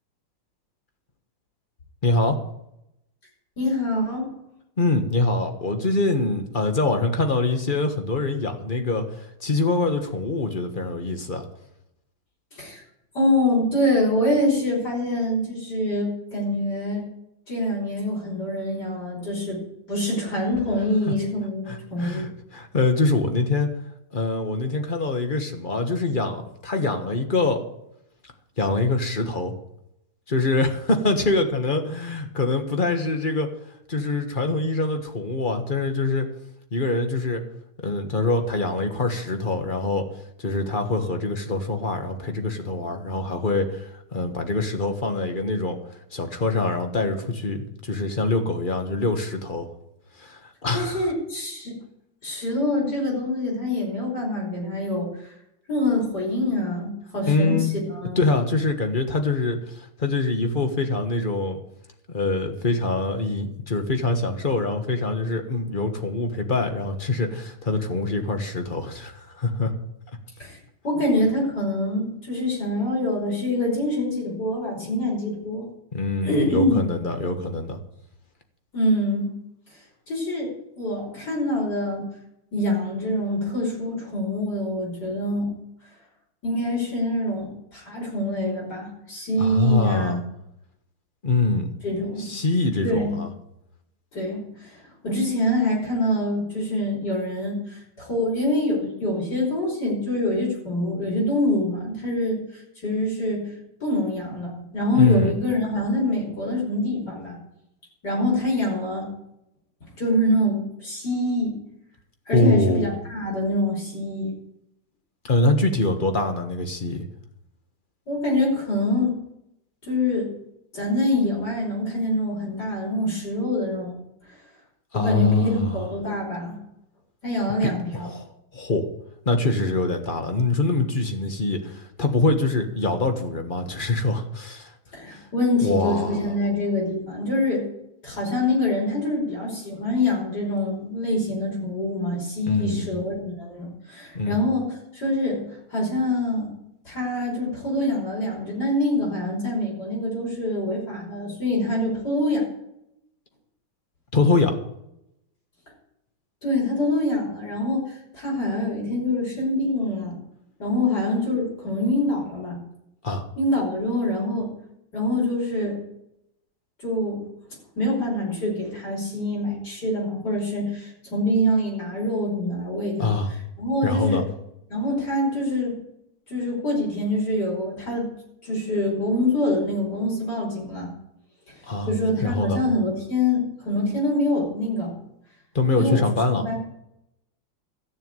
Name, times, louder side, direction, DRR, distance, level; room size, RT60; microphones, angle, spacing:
voice 1, 2.0-2.4 4.8-11.5 21.1-21.2 21.7-23.7 24.1-27.6 28.6-29.5 30.3-33.5 33.9-36.3 36.7-37.4 37.8-40.0 40.4-45.8 46.1-49.7 50.2-51.1 57.2-57.8 58.2-61.6 62.1-69.7 75.9-77.8 89.4-90.2 91.2-91.7 92.2-93.3 104.9-105.3 112.3-113.0 115.2-117.1 124.9-125.9 127.6-128.9 129.2-134.7 135.1-135.2 135.6-136.3 142.5-142.9 144.1-144.4 154.1-154.6 163.0-163.2 173.0-173.3 173.8-174.2 181.7-181.9 182.2-182.6 185.5-186.4, left 3 dB, 25° left, 6 dB, 1.4 m, -24 dB
voice 2, 3.6-4.3 12.5-12.8 13.1-17.0 17.5-19.6 19.9-22.3 50.7-51.8 52.2-55.1 55.7-58.2 70.4-70.6 70.8-75.7 76.2-76.8 78.7-79.3 80.1-80.5 80.8-82.0 82.5-85.5 86.4-90.2 91.8-92.3 92.8-93.2 94.1-103.4 103.8-107.4 108.0-109.1 110.0-111.6 112.3-114.3 118.1-119.2 119.8-120.3 120.7-124.0 124.9-126.6 127.2-128.1 134.9-137.6 138.0-145.4 145.7-146.5 146.8-152.4 156.4-160.2 160.6-162.6 163.4-164.5 164.9-165.8 166.8-167.2 167.8-173.1 173.6-174.2 174.7-175.8 176.3-178.1 178.4-180.9 181.9-184.9 185.7-186.0 186.4-186.6, left 1 dB, 50° left, -3 dB, 6.0 m, -25 dB
14.0 x 6.9 x 9.0 m, 0.81 s
omnidirectional pair, 2.3 m